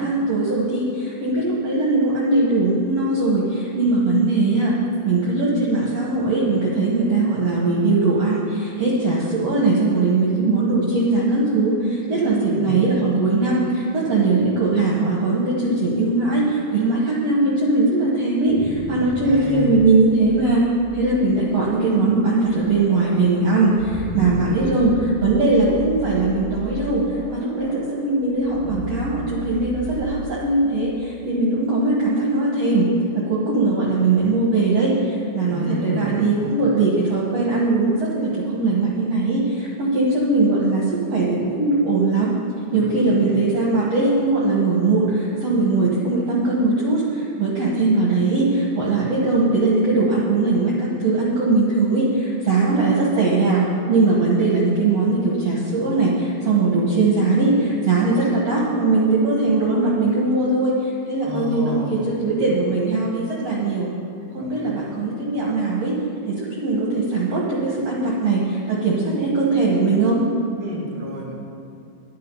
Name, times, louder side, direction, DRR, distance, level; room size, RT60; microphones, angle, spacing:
voice 1, 0.0-4.7 5.0-20.6 20.9-42.3 42.7-63.9 64.3-66.0 66.3-70.3, right 3 dB, 55° right, -5 dB, 2.1 m, -20 dB
voice 2, 12.4-12.9 19.2-19.8 24.1-24.7 35.5-36.6 42.7-43.4 61.2-62.7 64.3-65.0 70.6-71.3, equal, 10° right, -4 dB, 1.3 m, -31 dB
sound 1, 18.3-31.1, equal, 5° left, 0.6 m, -36 dB
11.0 x 10.5 x 5.5 m, 2.8 s
omnidirectional pair, 4.5 m